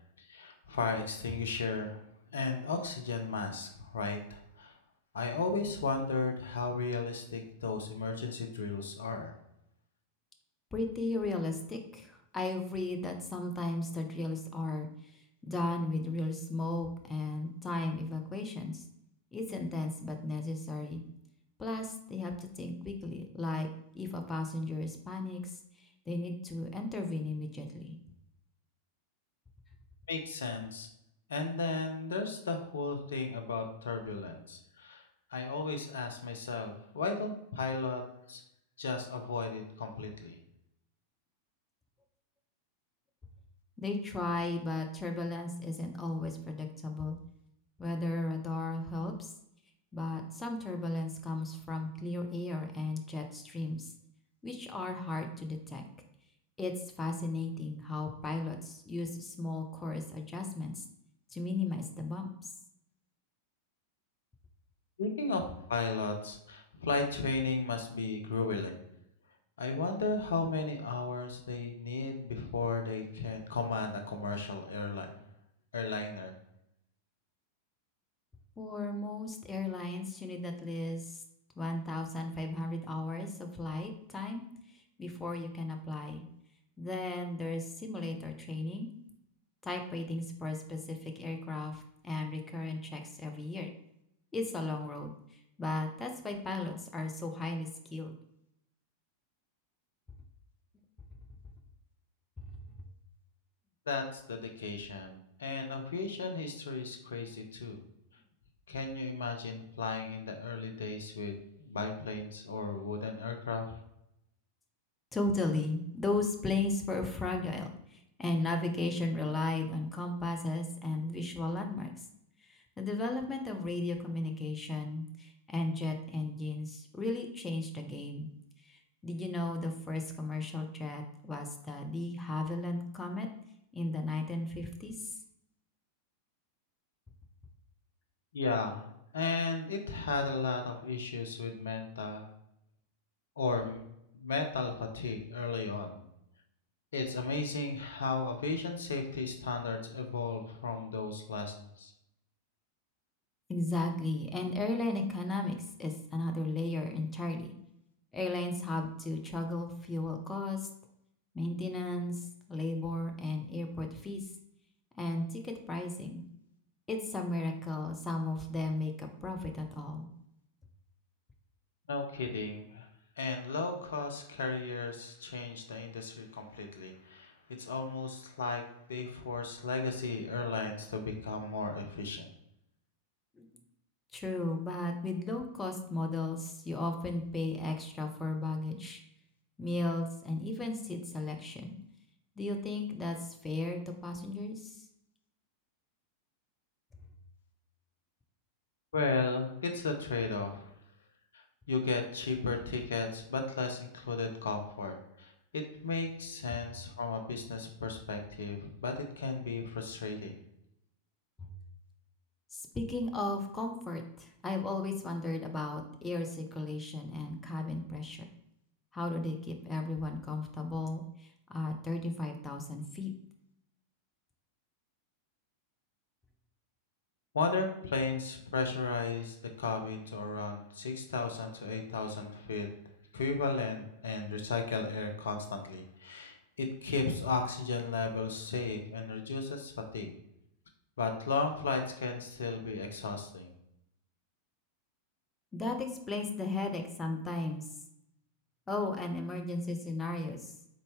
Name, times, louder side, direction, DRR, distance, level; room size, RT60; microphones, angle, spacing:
voice 1, 0.2-2.0 2.3-4.7 5.1-9.3 30.1-30.9 31.3-35.0 35.3-38.0 38.3-38.4 38.8-40.4 65.0-65.4 65.7-68.8 69.6-75.2 75.7-76.3 103.9-107.8 108.7-113.7 138.3-142.3 143.4-143.8 144.1-146.0 146.9-151.9 171.9-172.9 173.2-182.3 198.9-200.7 201.3-210.4 227.3-232.7 233.1-240.2 241.0-243.5, left 4 dB, 65° left, 6 dB, 0.6 m, -35 dB
voice 2, 10.7-15.1 15.4-18.8 19.3-21.0 21.6-23.7 23.9-28.0 43.8-47.2 47.8-49.3 49.9-53.9 54.4-55.8 56.6-60.8 61.3-62.3 78.6-81.2 81.6-84.4 84.7-86.3 86.8-88.9 89.6-93.7 94.3-98.1 102.4-102.6 115.1-121.9 122.5-128.3 128.6-133.3 133.7-135.1 153.5-157.5 158.1-160.7 161.3-164.3 165.0-166.2 166.9-170.1 183.3-183.5 184.1-189.0 189.6-191.8 192.4-194.8 211.4-211.5 212.5-218.2 218.9-223.1 245.5-247.7 248.7-250.5, left 2 dB, 15° left, 3 dB, 0.6 m, -35 dB
3.9 x 3.7 x 3.1 m, 0.78 s
figure-of-eight pair, 90°, 0 cm